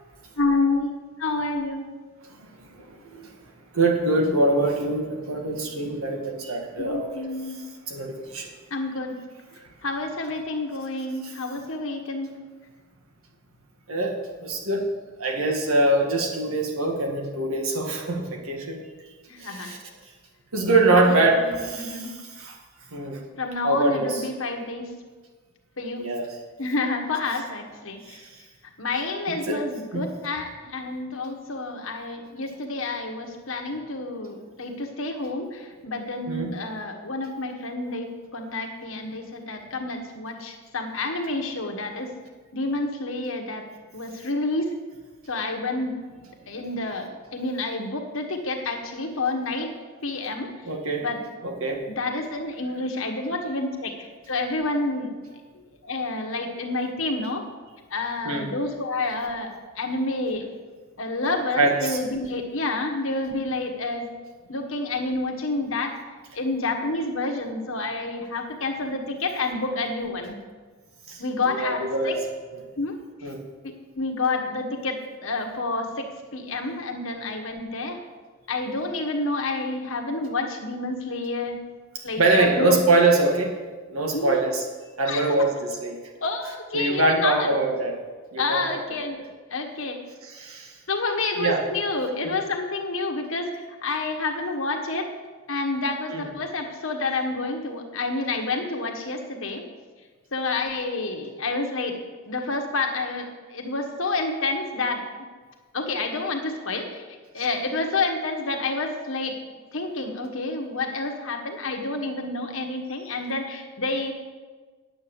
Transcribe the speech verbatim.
Hi, how are you? Good, good. What about you? Record will stream, right? That started. Uh, okay. Mm, It's a notification. I'm good. How is everything going? How was your weekend? Yeah, it's good. I guess uh, just two days work and then two days of vacation. Haha. It's good, not bad. Mhm. Hmm. From now How on, about it will be yours? five days for you. Yes. For us, actually. Mine, Is it was it? good. Uh, and also, I yesterday I was planning to like to stay home, but then Hmm. uh, one of my friends they contact me and they said that come, let's watch some anime show that is Demon Slayer that was released. So I went in the. I mean, I booked the ticket actually for nine p m. But Okay. Okay. that is in English. I did not even check. So everyone, uh, like in my team, no, uh, Hmm. those who are uh, anime uh, lovers, they will Fans. be yeah, they will be like uh, looking. I mean, watching that in Japanese version. So I have to cancel the ticket and book a new one. We got Yeah, at six. because. Hmm? Hmm. We, we got the ticket uh, for six p m and then I went there. I don't even know. I haven't watched Demon Slayer like By the way, no from. spoilers, okay? No Mhm. spoilers. I'm gonna watch this week. Oh, So okay, you you did can't talk not. about that. You can't Ah, talk about okay, okay. So for me, it was Yeah. new. It was something new because I haven't watched it, and that was the Hmm. first episode that I'm going to. wa- I mean, I went to watch yesterday. So I, I was like, the first part, I it was so intense that okay, I don't want to spoil. Uh, it was so intense that I was like thinking, okay, what else happened? I don't even know anything, and then they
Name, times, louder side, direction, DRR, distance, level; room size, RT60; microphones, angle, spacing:
voice 1, 0.4-0.9 1.2-1.9 6.8-7.7 8.7-9.2 9.8-12.4 19.3-19.7 20.8-22.1 23.4-24.9 25.8-26.1 26.6-28.2 28.8-42.1 42.5-43.7 43.9-44.7 45.3-46.0 46.5-49.7 50.0-50.5 51.0-51.2 51.9-55.1 55.5-57.4 57.9-60.5 61.0-64.1 64.5-70.3 71.2-72.2 72.8-72.9 73.2-73.3 73.6-78.0 78.5-81.6 82.0-82.8 84.1-84.4 85.1-85.4 86.2-87.5 88.4-89.2 89.5-90.0 90.9-95.1 95.5-99.6 100.3-101.9 102.3-105.0 105.7-109.3 109.7-114.1, left 3 dB, 70° left, 3 dB, 1.4 m, -29 dB
voice 2, 2.3-3.3 3.7-7.1 7.9-8.5 13.9-14.8 15.2-18.8 19.4-19.8 20.5-22.0 22.4-22.6 22.9-23.2 23.6-24.2 26.0-26.3 28.1-28.3 29.3-29.6 29.9-30.1 36.3-36.5 50.7-51.0 51.4-51.8 58.3-58.5 61.6-62.0 71.1-72.2 73.2-73.4 82.2-83.5 83.9-84.6 85.0-86.0 86.7-88.0 88.3-88.8 90.2-90.7 91.4-91.6 92.2-92.3 96.1-96.3, right 2 dB, 85° right, 1 dB, 1.9 m, -24 dB
9.0 x 8.7 x 7.1 m, 1.4 s
head